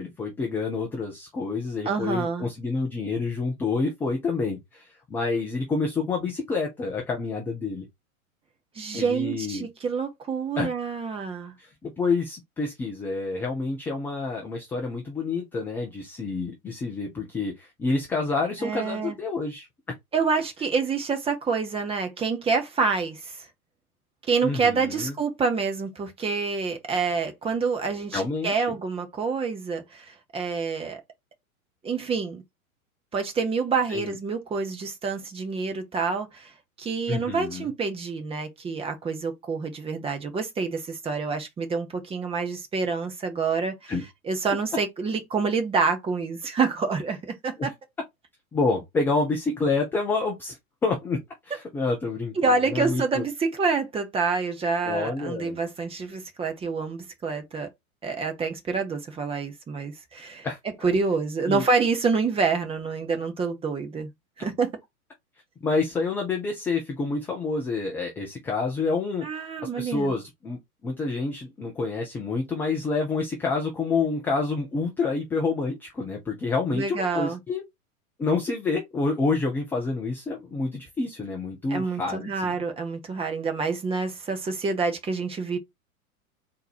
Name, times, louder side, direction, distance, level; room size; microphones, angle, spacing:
voice 1, 0.0-7.9 8.9-9.7 10.6-10.7 11.6-19.7 24.4-25.1 28.1-28.8 33.9-34.1 37.1-37.7 43.9-44.0 47.6-47.7 48.5-50.6 50.8-53.2 54.9-55.6 60.4-60.6 61.5-61.7 65.6-69.3 69.8-77.6 78.2-82.5, left 3 dB, 5° left, 0.3 m, -28 dB
voice 2, 1.8-2.5 8.7-11.5 18.6-19.2 20.1-23.5 24.3-31.0 31.8-32.4 33.1-36.5 36.8-43.9 44.3-47.7 52.4-57.7 58.0-60.5 60.8-64.1 64.4-64.7 69.2-70.1 76.7-77.4 81.7-85.6, right 4 dB, 15° right, 0.8 m, -27 dB
3.8 x 2.8 x 4.3 m
figure-of-eight pair, 100°, 44 cm